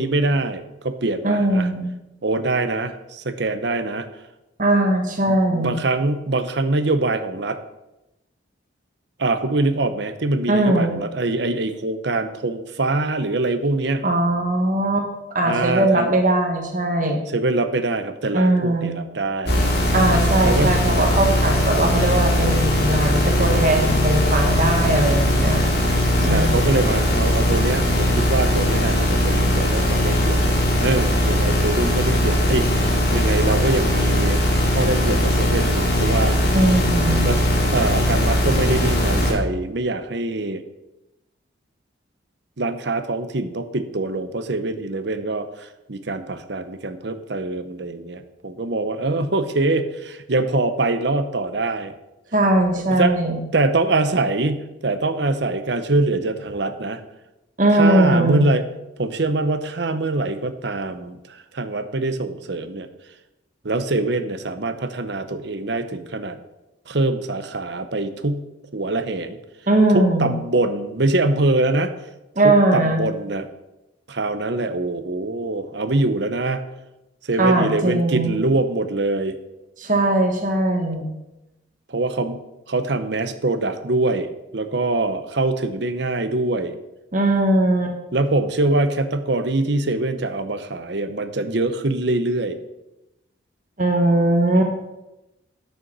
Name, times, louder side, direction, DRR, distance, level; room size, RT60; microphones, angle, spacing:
voice 1, 0.0-1.7 2.2-4.1 5.3-7.6 9.2-14.1 15.4-16.1 17.3-19.7 20.4-20.8 26.2-34.4 34.7-36.4 37.2-37.4 37.7-40.6 42.6-51.9 52.9-53.2 53.5-57.0 57.7-58.6 59.0-62.9 63.6-66.4 66.9-68.5 68.7-69.4 69.9-71.9 72.4-73.5 74.1-76.6 77.3-79.4 81.9-82.4 82.7-86.8 88.1-92.6, right 2 dB, 60° right, 10 dB, 0.8 m, -24 dB
voice 2, 1.2-1.9 4.6-5.8 10.5-10.9 14.0-15.1 15.3-17.2 18.3-18.9 19.9-25.6 26.2-26.5 36.5-37.3 52.3-53.4 57.6-58.5 69.7-70.3 72.4-73.0 77.4-78.3 79.8-81.1 87.1-87.9 93.8-94.7, right 1 dB, 40° right, 3 dB, 1.4 m, -19 dB
sound 1, 19.5-39.3, left 1 dB, 55° left, 2.2 m, -19 dB
9.4 x 6.8 x 6.1 m, 0.95 s
head